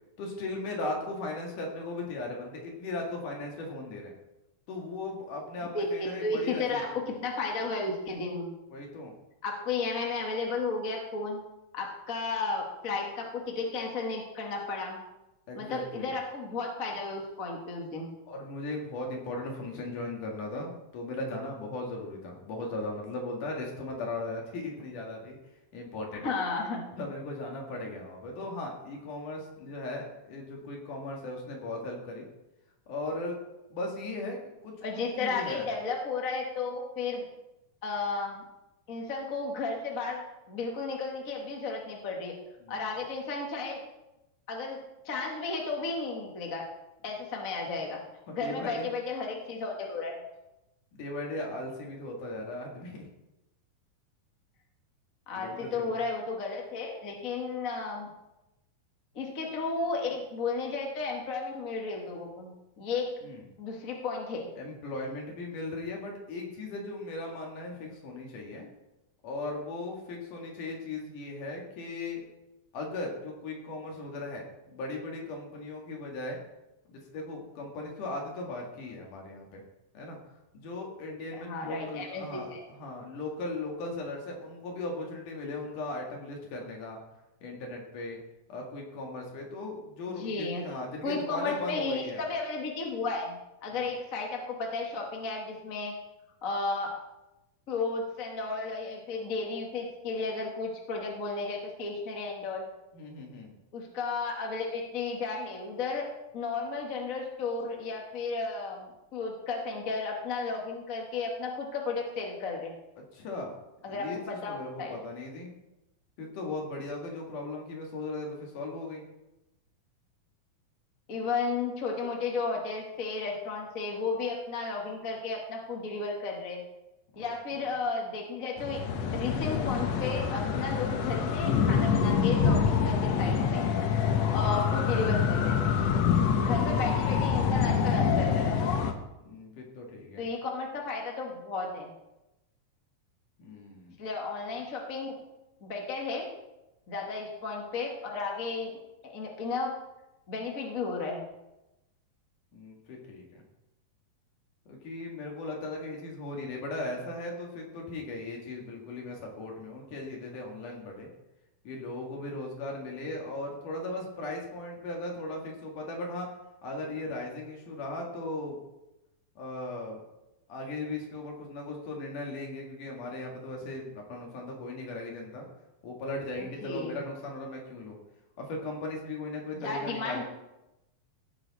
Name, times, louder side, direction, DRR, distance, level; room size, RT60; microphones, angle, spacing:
voice 1, 0.2-4.1 4.7-6.8 8.7-9.1 15.5-16.1 18.3-25.4 25.7-26.2 27.0-32.3 32.9-33.4 33.7-34.4 34.6-35.7 42.6-42.9 48.3-48.9 50.9-53.1 55.4-55.9 63.2-63.4 64.6-68.7 69.2-72.2 72.7-76.4 76.9-79.6 79.9-80.2 80.5-82.5 82.8-87.0 87.4-88.2 88.5-92.2 93.7-93.8 102.9-103.5 113.0-113.5 113.9-115.5 116.2-119.0 127.2-127.3 134.0-134.4 136.3-137.0 139.3-140.3 143.4-144.0 152.5-153.4 154.7-161.1 161.6-166.3 166.6-168.6 169.4-170.0 170.5-175.5 175.8-178.0 178.4-180.2, left 2 dB, 60° left, 0 dB, 3.3 m, -37 dB
voice 2, 5.7-8.5 9.4-11.4 11.7-15.0 15.5-18.1 26.2-26.8 34.8-37.2 37.8-38.4 38.9-40.2 40.5-42.4 42.7-43.8 44.5-46.6 47.0-48.0 48.3-50.2 55.3-58.1 59.1-62.5 62.8-63.1 63.6-64.5 81.3-82.6 90.1-90.7 91.0-95.9 96.4-96.9 97.7-102.7 103.7-106.1 106.3-112.8 113.8-115.0 121.1-126.6 127.1-128.8 129.1-133.7 134.3-135.6 136.4-138.5 140.2-141.9 144.0-145.2 145.6-146.3 146.9-148.8 149.0-149.7 150.3-151.2 176.4-177.0 179.6-180.2, left 4 dB, 40° left, 0 dB, 1.2 m, -33 dB
sound 1, 128.6-138.9, left 6 dB, 80° left, 1.5 m, -26 dB
16.0 x 7.0 x 4.1 m, 0.95 s
omnidirectional pair, 4.2 m